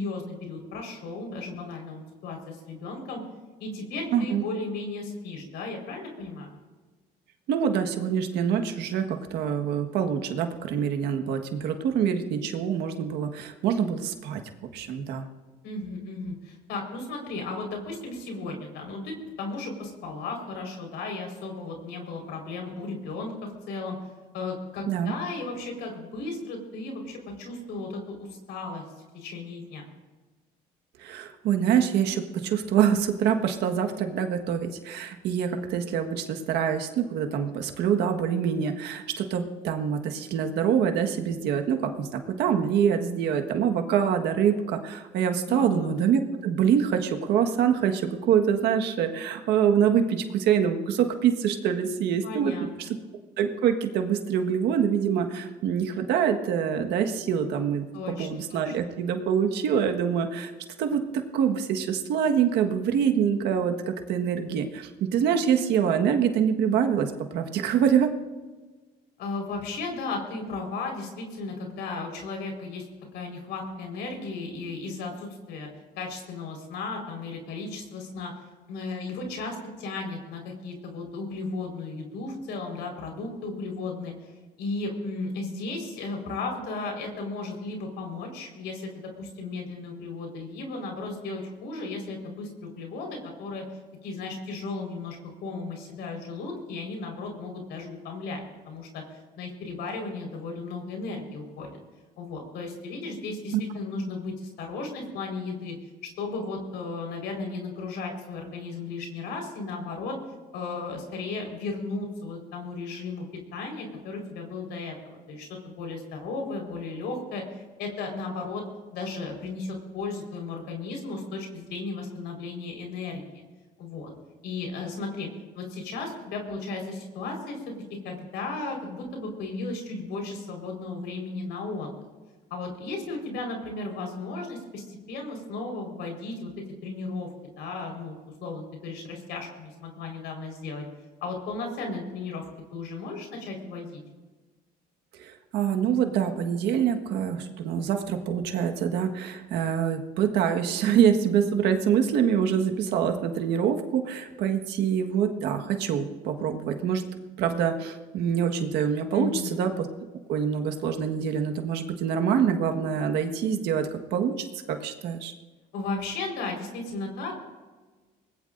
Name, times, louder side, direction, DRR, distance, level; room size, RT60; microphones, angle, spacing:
voice 1, 0.0-3.2 3.6-6.5 15.6-24.0 24.3-28.8 29.1-29.8 45.5-45.9 52.2-52.9 57.9-58.9 69.2-72.8 73.1-75.7 75.9-78.3 78.7-84.3 84.6-93.6 94.0-99.0 99.4-101.7 102.2-105.7 106.2-110.2 110.5-113.2 113.5-118.6 118.9-123.4 123.8-124.1 124.4-125.3 125.5-127.7 128.0-131.9 132.5-136.5 136.8-140.8 141.2-144.0 159.1-159.6 165.7-167.4, left 3 dB, 85° left, 2 dB, 4.6 m, -35 dB
voice 2, 4.1-4.4 7.5-14.4 14.7-15.3 24.9-25.1 31.0-52.5 52.8-52.9 53.4-60.5 60.8-68.1 103.5-103.6 145.1-157.0 157.4-159.9 160.3-165.3, right 8 dB, 80° right, 5 dB, 1.6 m, -25 dB
24.5 x 19.5 x 2.6 m, 1.3 s
cardioid pair, 110°, 17 cm